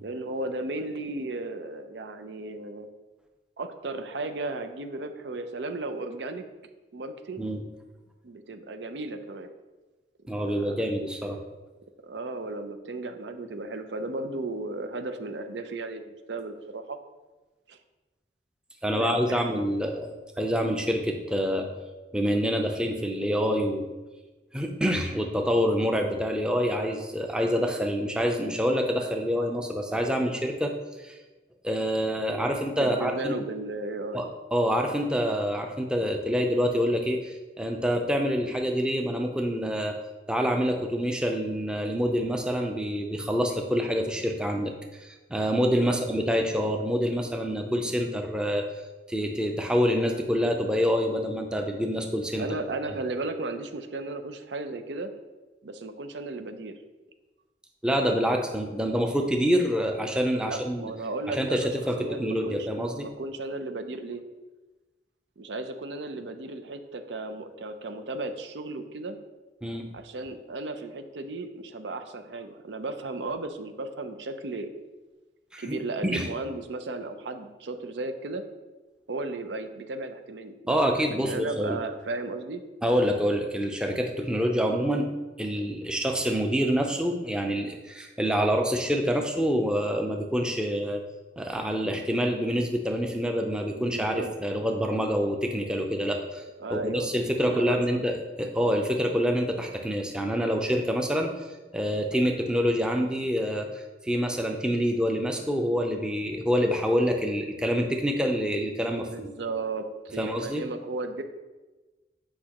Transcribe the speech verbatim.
لان هو ده mainly آه، يعني اكتر حاجه هتجيب ربح. ويا سلام لو اورجانيك ماركتنج مم. بتبقى جميله كمان. اه بيبقى جامد الصراحة. اه ولما بتنجح معاك بتبقى حلو. فده برضو هدف من اهدافي يعني المستقبل بصراحه. انا بقى عايز اعمل عايز اعمل شركة، آه، بما اننا داخلين في الاي اي والتطور المرعب بتاع الاي اي، عايز عايز ادخل، مش عايز مش هقول لك ادخل الاي اي مصر، بس عايز اعمل شركة. آه، عارف انت عارف انت بتديفلوب ال إيه آي. اه آه، عارف انت عارف انت تلاقي دلوقتي يقول لك ايه، انت بتعمل الحاجه دي ليه؟ ما انا ممكن، آه، تعال اعمل لك اوتوميشن لموديل مثلا بي- بيخلص لك كل حاجه في الشركه عندك. آه، موديل مثلا بتاع اتش ار، موديل مثلا كول سنتر، آه، ت- ت- تحول الناس دي كلها تبقى اي اي، بدل ما انت بتجيب ناس كول سنتر. انا انا خلي بالك ما عنديش مشكله ان انا اخش في حاجه زي كده، بس ما اكونش انا اللي بدير. لا ده بالعكس، ده ده انت المفروض تدير، آه، عشان لا عشان ما هو انا هقول عشان لك انت ليه. مش انا هتفهم في شخصيا ما التكنولوجيا، اكونش فاهم ما قصدي؟ اكونش انا اللي بدير ليه. مش عايز اكون انا اللي بدير الحته كم... ك... كمتابعه الشغل وكده. مم. عشان انا في الحته دي مش هبقى احسن حاجه. انا بفهم اه بس مش بفهم بشكل كبير. لا اجيب مهندس مثلا او حد شاطر زيك كده هو اللي يبقى بيتابع تحت مني اه بس. اكيد. بص لكن انا بص ابقى فاهم قصدي. هقول لك اقول لك الشركات التكنولوجيا عموما، ال- الشخص المدير نفسه، يعني ال- اللي على راس الشركه نفسه، آه، ما بيكونش، آه، على الاحتمال بنسبه ثمانين في المية ما بيكونش عارف لغات برمجه وتكنيكال وكده، لا. هو ايوه بس الفكره كلها ان انت، ديفلوبر. اه الفكره كلها ان انت تحتك ناس. يعني انا لو شركه مثلا، آه، تيم التكنولوجيا عندي، آه، في مثلا تيم ليد هو اللي ماسكه، هو اللي بي هو اللي بيحول لك ال- الكلام التكنيكال لكلام مفهوم. بالظبط فاهم قصدي؟ يفهمك هو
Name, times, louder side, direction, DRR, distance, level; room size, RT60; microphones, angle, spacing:
voice 1, 0.0-2.9 3.6-6.4 6.9-7.5 8.2-9.5 10.4-10.9 12.0-17.0 17.7-17.8 19.0-19.9 32.8-34.2 45.6-46.0 52.4-55.1 55.6-56.8 60.4-64.2 65.4-69.2 69.9-74.7 75.6-78.4 79.1-80.8 81.2-82.6 93.7-94.3 96.6-97.1 97.3-98.1 108.9-111.2, right 2 dB, 85° right, 8 dB, 0.6 m, -35 dB
voice 2, 10.3-11.4 18.8-21.7 22.1-23.9 24.5-30.7 31.0-31.2 31.6-33.4 34.1-40.0 40.3-44.7 45.0-48.6 49.1-52.6 57.8-60.9 61.3-63.1 69.6-69.9 75.5-75.8 76.0-76.3 80.7-81.8 82.8-85.1 85.4-91.0 91.4-96.4 96.7-101.3 101.7-109.3 110.2-110.6, equal, 5° right, 3 dB, 0.5 m, -26 dB
8.4 x 5.1 x 2.9 m, 1.2 s
head